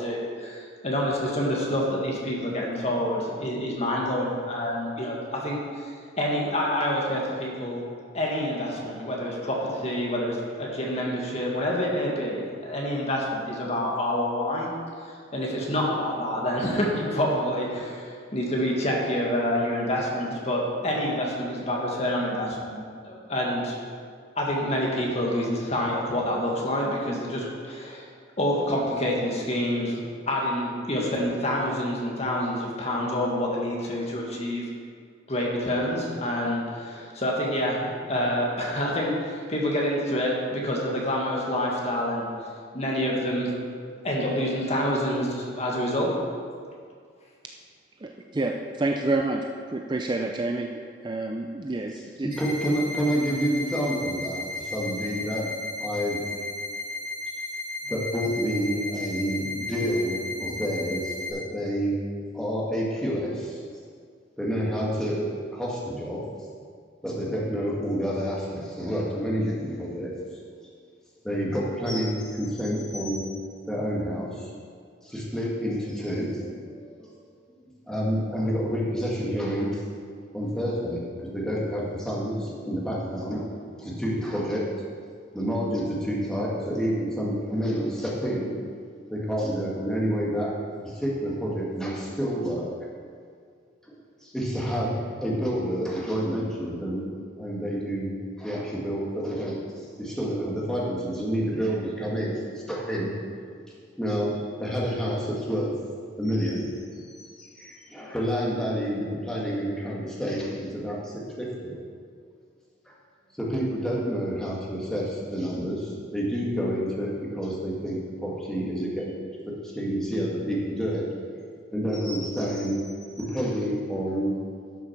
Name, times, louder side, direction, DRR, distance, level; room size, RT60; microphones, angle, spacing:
voice 1, 0.0-7.8 8.1-14.7 15.0-23.8 24.4-28.0 28.4-34.6 35.3-42.3 42.7-43.5 44.0-46.1, left 1 dB, 30° left, -2 dB, 1.7 m, -27 dB
voice 2, 48.0-49.4 49.7-50.7 51.0-52.3, right 2 dB, 25° right, 2 dB, 0.4 m, -28 dB
voice 3, 51.9-56.2 57.3-57.4 57.9-62.1 62.3-63.6 64.4-66.3 67.0-70.2 71.2-74.5 75.0-77.1 77.9-79.8 80.3-84.7 85.3-88.5 89.1-90.6 90.8-92.7 93.9-97.1 97.4-103.1 104.0-105.9 106.2-111.7 112.9-113.0 113.4-121.1 121.7-124.3, equal, 5° left, -5 dB, 1.8 m, -29 dB
sound 1, 52.3-61.3, left 2 dB, 70° left, 2.8 m, -34 dB
11.5 x 6.3 x 5.9 m, 2.1 s
head